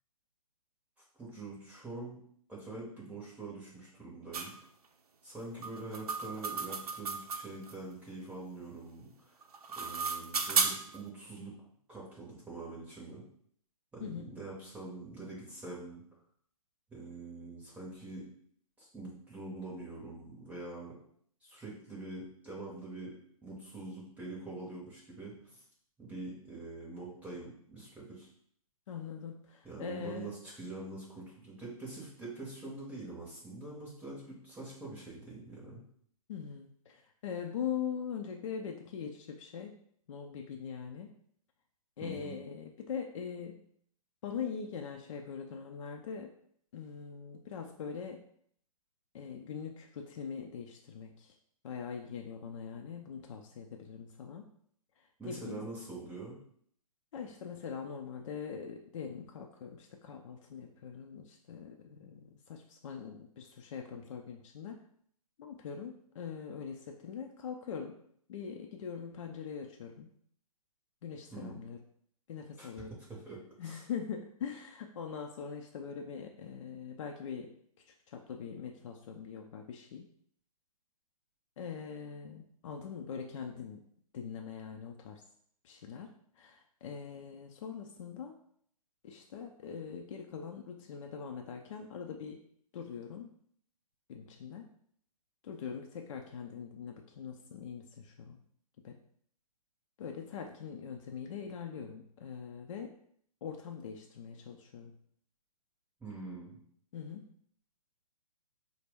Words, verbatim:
Burcu, şu an acayip bir boşluğa düşmüş durumdayım. Sanki böyle hayatta yaptığım hiçbir şeyden keyif almıyorum. Ee, böyle umutsuzluk kapladı tamamen içimi. Hı hı. Hani ne yapsam, nereye gitsem, ee, sanki mutluluğu bulamıyorum veya sürekli bir, devamlı bir mutsuzluk beni kovalıyormuş gibi bir ee, moddayım bir süredir. Anladım. Yani bundan nasıl Ee, çıkacağım, nasıl kurtulacağım? Depresif, depresyonda değilim aslında ama sadece bir saçma bir şeydeyim ya. hı hı. Ee, bu öncelikle belli ki geçici bir şey. No bir bil yani. Hı hı. Ee, bir de e, bana iyi gelen şey böyle dönemlerde hmm, biraz böyle e, günlük rutinimi değiştirmek. Bayağı iyi geliyor bana yani. Bunu tavsiye edebilirim sana. Ne Mesela bileyim. nasıl oluyor? Ya işte mesela normalde diyelim kalkıyorum işte kahvaltımı yapıyorum işte e, saçma sapan bir sürü şey yapıyorum sonra gün içinde. Ne yapıyorum e, öyle hissettiğimde kalkıyorum. Bir gidiyorum pencereyi açıyorum. Güneşi Hı. selamlıyorum. Bir nefes alıyorum. Ondan sonra işte böyle bir e, belki bir küçük çaplı bir meditasyon, bir yoga bir şey. E, aldın mı böyle kendin dinleme yani o tarz bir şeyler. E, sonrasında işte e, geri kalan rutinime devam ederken arada bir duruyorum gün içinde. Dur diyorum ki tekrar kendini dinle bakayım nasılsın, iyi misin şu an gibi. Böyle telkin yöntemiyle ilerliyorum E, ve ortam değiştirmeye çalışıyorum. Hmm. Hı hı.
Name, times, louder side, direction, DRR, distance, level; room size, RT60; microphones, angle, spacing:
voice 1, 1.2-2.2 2.5-4.5 5.2-9.4 9.8-11.6 11.9-13.3 13.9-16.0 16.9-18.3 18.8-20.9 21.4-23.1 23.4-25.6 26.0-28.3 29.6-35.8 42.0-42.3 55.2-56.4 71.3-71.6 72.6-72.7 73.1-73.8 106.0-106.6, right 2 dB, 10° right, -5 dB, 0.6 m, -45 dB
sound 1, 4.3-4.5 5.6-7.7 9.4-11.0, right 5 dB, 75° right, 0.5 m, -33 dB
voice 2, 14.0-14.3 28.9-30.4 36.3-39.7 40.1-41.1 42.0-43.6 44.2-46.3 46.7-48.2 49.1-51.4 51.6-54.5 55.0-55.7 57.1-64.8 65.4-68.0 68.3-70.1 71.0-71.8 72.3-73.0 73.6-77.5 78.1-80.1 81.6-83.8 84.1-85.2 85.6-86.1 86.4-88.4 89.0-92.4 92.7-93.3 94.1-94.7 95.4-98.4 98.8-99.0 100.0-102.9 103.4-104.9 106.9-107.3, left 7 dB, 55° left, 2 dB, 0.4 m, -42 dB
4.2 x 2.0 x 3.4 m, 0.63 s
hypercardioid pair, 135°, 19 cm